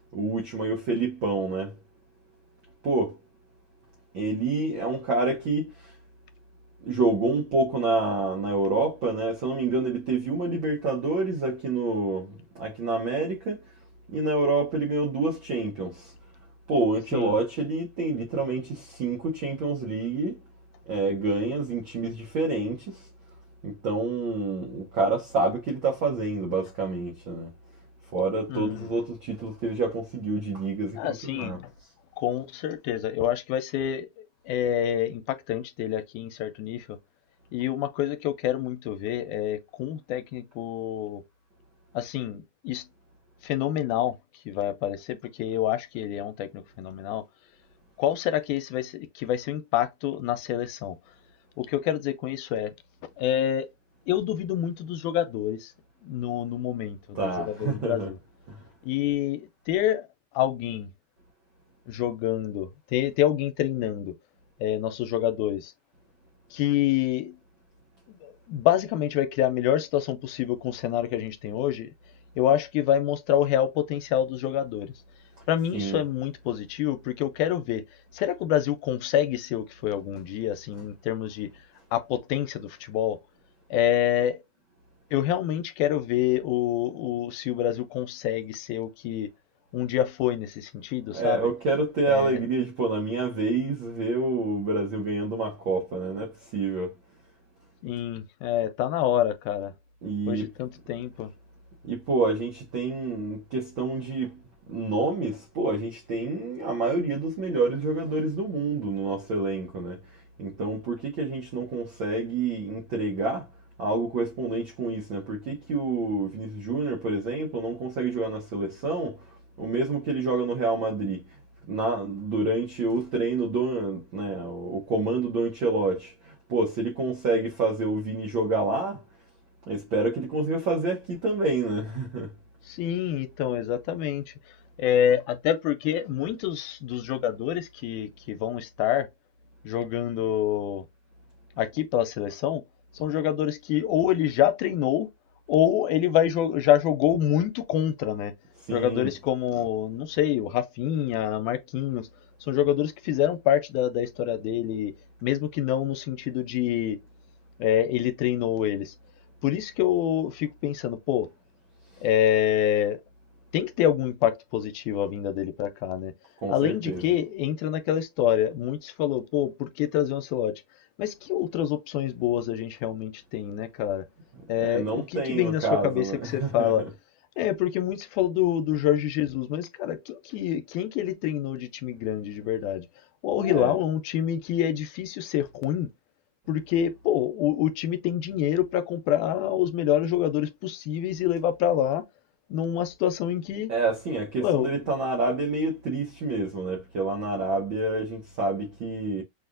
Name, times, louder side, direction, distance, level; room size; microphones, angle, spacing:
voice 1, 0.1-1.8 2.8-3.2 4.1-5.9 6.8-13.6 14.1-16.1 16.7-20.4 20.9-23.1 23.6-27.5 28.1-31.6 57.1-58.1 58.5-58.6 75.7-76.0 91.1-96.9 100.0-100.5 101.8-104.4 104.7-113.5 113.8-119.2 119.6-121.2 121.7-129.0 129.7-132.3 148.7-149.1 166.4-167.0 174.5-176.9 183.4-183.7 193.7-199.2, right 3 dB, 75° right, 1.1 m, -28 dB
voice 2, 28.5-28.9 31.0-31.7 32.2-37.0 37.5-41.2 41.9-42.8 43.4-44.2 44.5-47.2 48.0-51.0 51.6-52.7 53.2-53.7 54.1-55.7 56.0-58.2 58.8-60.1 60.4-60.9 61.9-64.2 64.6-65.7 66.5-67.4 68.1-71.9 72.4-74.9 75.5-77.8 78.1-81.5 81.9-83.2 83.7-84.4 85.1-89.3 89.7-91.5 92.1-92.4 97.8-99.7 100.3-101.3 132.7-134.2 134.8-139.1 139.7-140.8 141.6-142.6 143.0-145.1 145.5-148.3 148.7-152.1 152.4-154.9 155.2-157.0 157.6-158.9 159.4-161.3 162.0-163.0 163.5-166.1 166.5-170.5 171.0-174.1 174.5-176.8 177.4-182.9 183.2-185.9 186.5-192.0 192.5-193.7 194.4-194.8, left 11 dB, 80° left, 2.0 m, -26 dB
6.6 x 2.4 x 2.4 m
omnidirectional pair, 3.6 m